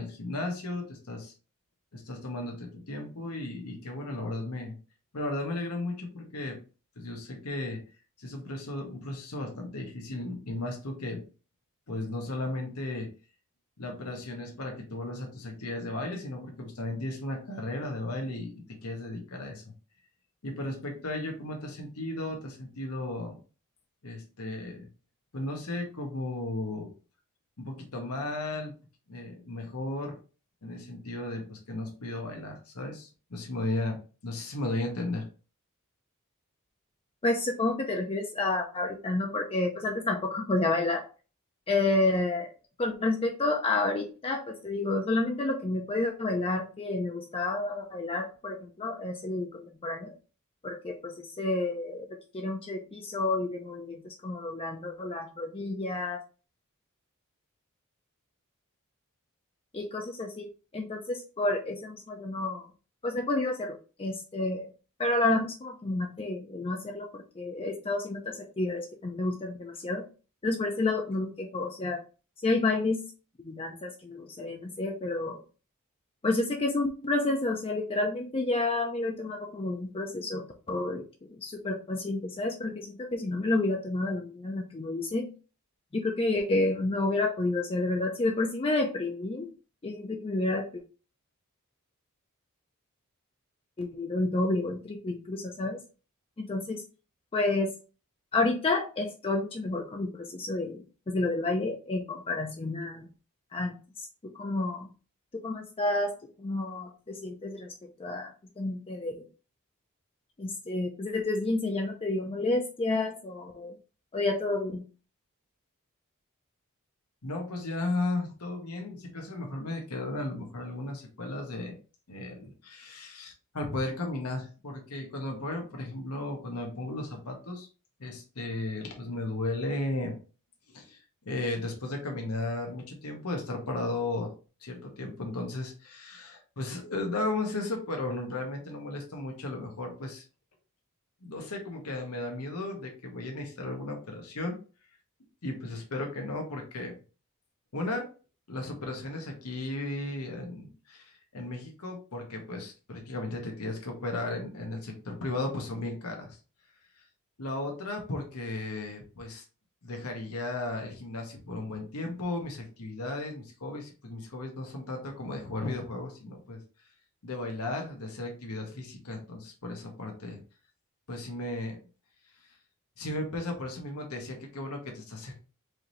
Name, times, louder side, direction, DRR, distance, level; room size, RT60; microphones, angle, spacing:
voice 1, 0.0-1.3 1.9-4.8 5.1-6.6 7.0-7.8 8.2-11.2 11.9-13.1 13.8-19.6 20.4-23.4 24.0-24.9 25.3-26.9 27.6-28.8 29.1-30.2 30.6-35.3 117.2-121.8 122.1-127.7 128.0-130.2 130.7-134.3 134.6-140.2 141.2-144.6 145.4-146.9 147.7-148.1 148.5-156.4 157.4-159.4 159.8-166.6 167.2-170.4 171.1-171.8 173.0-175.3, left 2 dB, 85° left, 2 dB, 1.1 m, -35 dB
voice 2, 37.2-41.0 41.7-42.5 42.8-50.1 50.6-52.1 52.3-56.2 59.7-60.5 60.7-62.6 63.0-64.7 65.0-70.1 70.4-72.0 72.4-73.1 73.4-75.4 76.2-81.0 81.4-85.3 85.9-89.5 89.8-90.7 93.8-95.8 96.4-96.8 97.3-97.7 98.3-103.0 103.5-103.8 104.2-104.9 105.3-106.1 106.4-107.7 108.0-109.2 110.4-113.7 114.1-114.8, left 2 dB, 25° left, 2 dB, 0.5 m, -30 dB
4.7 x 2.7 x 3.1 m, 0.35 s
head